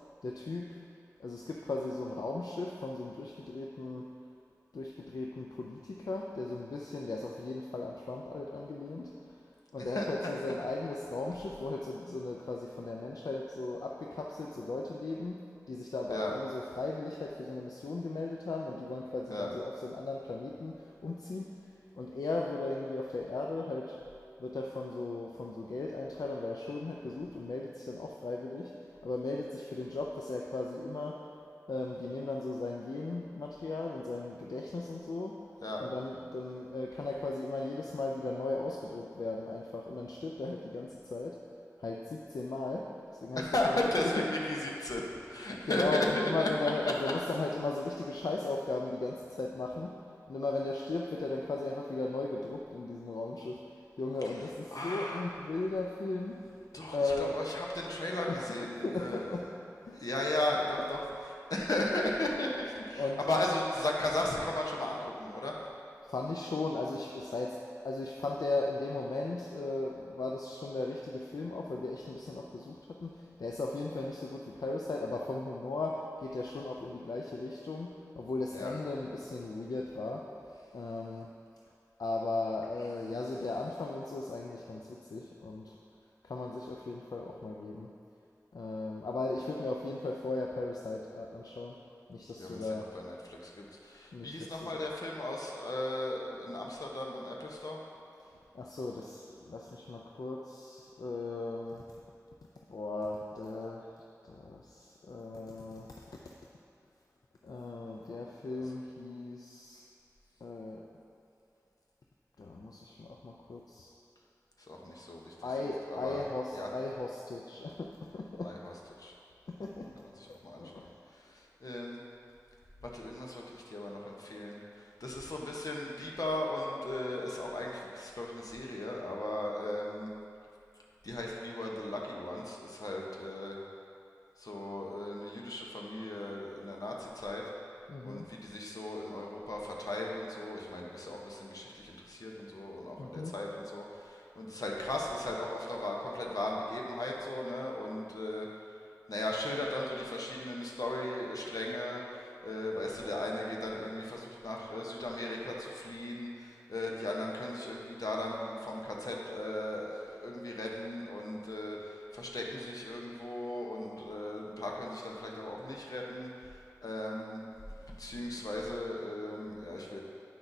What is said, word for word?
der Typ, also es gibt quasi so ein Raumschiff von so einem durchgedrehten, durchgedrehten Politiker, der so ein bisschen, der ist auf jeden Fall an Trump halt angelehnt. Und der hat halt so sein eigenes Raumschiff, wo halt so, so eine quasi von der Menschheit so abgekapselt so Leute leben, die sich da aber ja. so freiwillig halt für so eine Mission gemeldet haben und die wollen quasi ja. so auf so einen anderen Planeten umziehen. Und er wurde irgendwie auf der Erde halt, wird da von so, von so Geldeinteilung oder Schulden halt gesucht und meldet sich dann auch freiwillig, aber meldet sich für den Job, dass er quasi immer, ähm, die nehmen dann so sein Genmaterial und sein Gedächtnis und so ja. und dann, dann äh, kann er quasi immer jedes Mal wieder neu ausgedruckt werden einfach und dann stirbt er halt die ganze Zeit, halt siebzehn Mal. Deswegen heißt deswegen die siebzehn. Genau, und immer wenn er, also er muss dann halt immer so richtige Scheißaufgaben die ganze Zeit machen und immer wenn er stirbt, wird er dann quasi einfach wieder neu gedruckt in diesem Raumschiff. Junge, und das ist so ein wilder Film. Doch, äh, ich glaube, ich habe den Trailer gesehen. ja, ja, doch, doch. Aber also, Kasachstan kann man schon mal angucken, oder? Fand ich schon. Also ich, das heißt, also ich fand der in dem Moment, äh, war das schon der richtige Film auch, weil wir echt ein bisschen auch gesucht hatten. Der ist auf jeden Fall nicht so gut wie Parasite, aber vom Humor geht der schon auch in die gleiche Richtung, obwohl das ja. Ende ein bisschen weird war. Ähm, Aber äh, ja, so der Anfang und so ist eigentlich ganz witzig und kann man sich auf jeden Fall auch mal geben. Ähm, aber ich würde mir auf jeden Fall vorher Parasite anschauen. Nicht, dass ja, du da... bei Netflix gibt's. Wie hieß nochmal der Film aus äh, in Amsterdam im Apple Store? Achso, das lass mich mal kurz. Äh, boah, der, das. Äh, äh, der Film hieß. Äh, da muss ich auch mal kurz. Ist auch nicht so richtig. I, I, host, ja. I Hostage. I Hostage. Kann man sich auch mal anschauen. Ähm, warte, irgendwas wollte ich dir aber noch empfehlen. Das ist so ein bisschen deeper und äh, ist auch eigentlich, ist glaube ich eine Serie, aber ähm, die heißt We Were the Lucky Ones. Ist halt äh, so äh, eine jüdische Familie in der Nazi-Zeit mhm. und wie die sich so in Europa verteilen und so. Ich meine, du bist ja auch ein bisschen geschichtlich interessiert und so und auch in der Zeit und so. Und es ist halt krass, es ist halt auch auf einer komplett wahren Begebenheit so, ne? Und äh, naja, schildert dann so die verschiedenen Story-Stränge. Äh, weißt du, der eine geht dann irgendwie versucht nach äh, Südamerika zu fliehen, äh, die anderen können sich irgendwie da dann vom K Z äh, irgendwie retten und äh, verstecken sich irgendwo und äh, ein paar können sich dann vielleicht auch nicht retten. Ähm, beziehungsweise, äh, ja, ich will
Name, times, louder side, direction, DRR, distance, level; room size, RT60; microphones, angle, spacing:
voice 1, 0.2-0.8 1.2-4.1 4.7-9.1 9.7-21.7 22.0-24.0 24.4-28.7 29.0-31.2 31.7-35.4 35.8-41.4 41.8-43.8 44.2-44.3 45.0-45.1 45.6-49.9 50.3-53.6 54.0-56.5 56.9-57.4 58.3-58.4 58.8-59.4 59.8-60.0 63.0-63.3 66.0-67.6 67.8-80.2 80.7-81.3 82.0-85.8 86.2-87.9 88.5-91.8 92.1-92.9 94.1-94.8 98.2-98.3 98.5-101.8 102.7-103.9 104.2-105.9 107.4-109.8 110.4-110.9 112.4-113.9 115.4-118.6 119.5-119.9 120.6-120.9 137.9-138.3 143.0-143.3, left 2 dB, 90° left, -1 dB, 0.4 m, -37 dB
voice 2, 9.8-10.6 16.1-16.3 19.3-19.5 35.6-35.8 43.4-45.0 45.3-46.5 46.8-46.9 54.7-55.2 56.7-59.4 59.9-65.5 78.5-78.7 92.4-97.8 114.6-115.5 115.9-116.2 116.5-116.7 118.4-118.7 119.0-119.1 119.5-119.6 120.0-122.0 122.9-130.1 131.0-133.6 134.4-137.5 138.0-148.5 149.1-167.4 167.7-170.0, left 1 dB, 75° left, -1 dB, 0.8 m, -36 dB
8.5 x 6.0 x 2.7 m, 2.5 s
wide cardioid pair, 40°, 6 cm